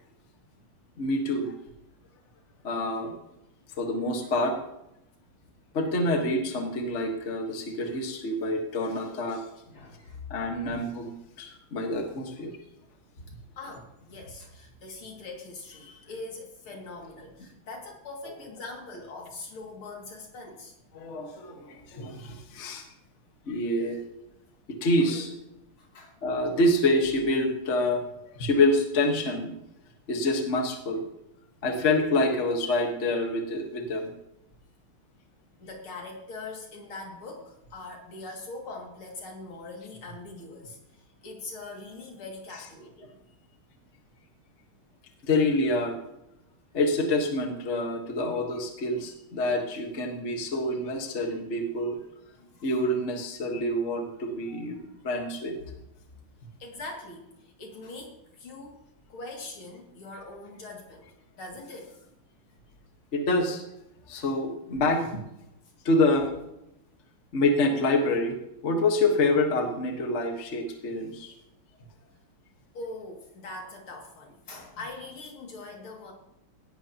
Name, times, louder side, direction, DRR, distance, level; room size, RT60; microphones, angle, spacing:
voice 1, 1.0-1.5 2.6-3.1 3.8-4.6 5.7-9.4 10.3-12.6 20.9-22.9 23.5-24.0 24.8-25.3 26.2-28.0 28.3-29.5 30.1-31.0 31.6-34.1 45.2-46.0 46.7-52.0 52.6-54.8 55.0-55.6 63.1-63.6 64.1-65.2 65.8-66.3 67.3-68.3 68.6-71.3, left 2 dB, 35° left, 3 dB, 1.6 m, -27 dB
voice 2, 9.7-10.8 13.6-20.7 25.8-26.1 35.6-43.2 49.6-49.7 52.3-52.7 53.5-54.0 54.5-55.3 56.6-58.8 59.1-61.1 61.4-62.0 72.7-76.1, left 2 dB, 75° left, 0 dB, 3.3 m, -42 dB
17.0 x 11.5 x 2.9 m, 0.85 s
omnidirectional pair, 2.3 m